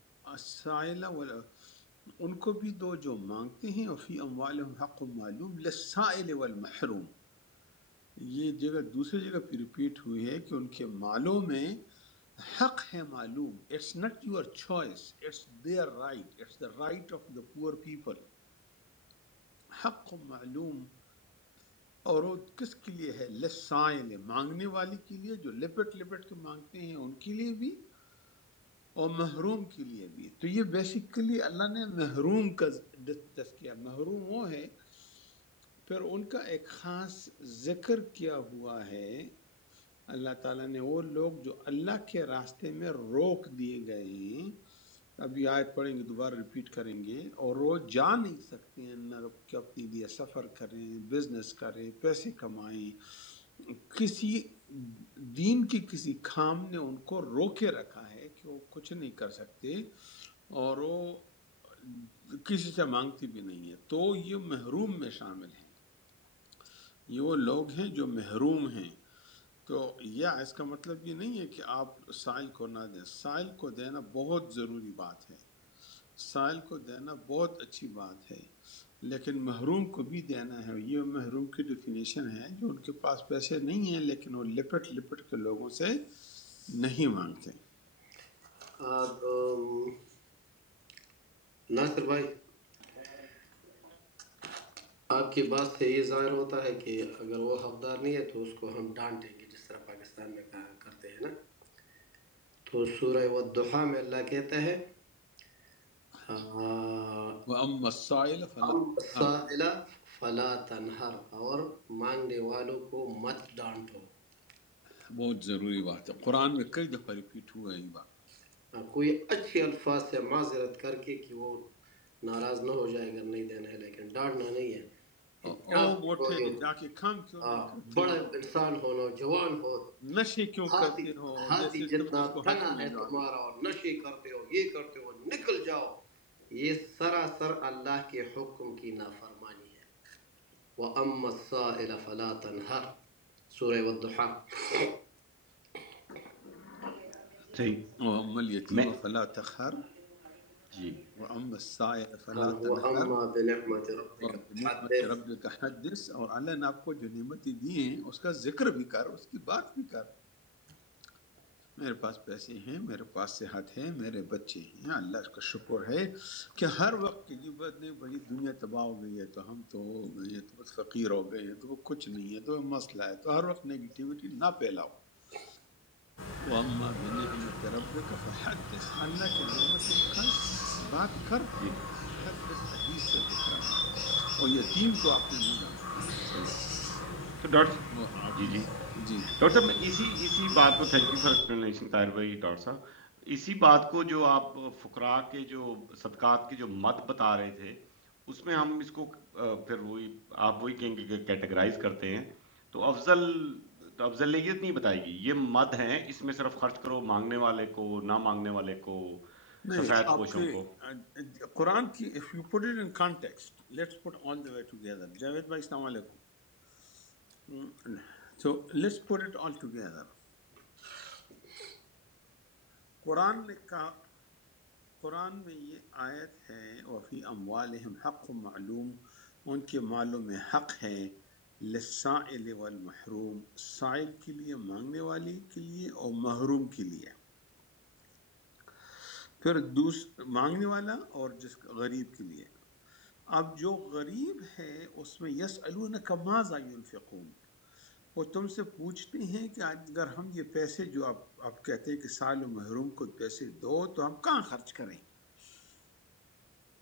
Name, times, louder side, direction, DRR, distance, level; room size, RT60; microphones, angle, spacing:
voice 1, 0.2-1.8 2.2-7.1 8.2-11.8 12.4-18.2 19.7-20.9 22.0-27.8 29.0-34.7 35.0-35.3 35.9-39.3 40.1-44.5 45.2-61.2 61.6-65.7 66.6-68.9 69.2-69.4 69.7-75.4 75.8-87.6 106.1-106.3 107.5-108.7 109.1-109.3 115.0-118.0 125.4-128.3 130.0-133.1 136.4-136.5 146.1-147.0 148.0-149.8 151.2-153.1 154.2-154.7 155.0-160.1 161.8-174.9 175.3-175.6 176.4-180.5 180.8-181.5 182.1-186.1 187.9-189.3 209.6-216.0 217.5-220.0 223.0-223.9 225.0-231.1 231.6-237.1 238.7-242.4 243.3-246.8 247.1-247.3 247.8-247.9 248.2-255.0 255.4-255.6, left 3 dB, 65° left, 14 dB, 1.2 m, -35 dB
voice 2, 88.6-90.0 91.7-92.4 93.0-93.3 94.4-94.6 95.1-101.3 102.7-104.8 106.2-107.4 108.6-114.1 118.7-121.6 122.2-124.8 125.4-125.9 126.2-126.6 127.4-129.8 130.7-130.9 131.4-135.9 136.5-139.7 140.0-140.2 140.8-142.9 143.5-145.0 145.7-146.3 152.3-154.3 154.6-155.1 175.3-175.5 220.8-221.8, right 2 dB, 45° right, 9 dB, 2.9 m, -33 dB
voice 3, 93.0-93.3 93.8-94.0 146.8-147.8 148.7-148.9 150.2-150.4 150.7-151.3 179.9-180.1 181.6-181.7 186.3-186.5 187.0-187.9 188.4-188.7 189.2-197.8 198.3-202.3 202.7-209.2 209.9-210.6, right 3 dB, 75° right, 10 dB, 2.1 m, -30 dB
Bird, 176.2-191.4, left 4 dB, 90° left, 6.2 m, -34 dB
21.5 x 11.0 x 4.6 m, 0.34 s
head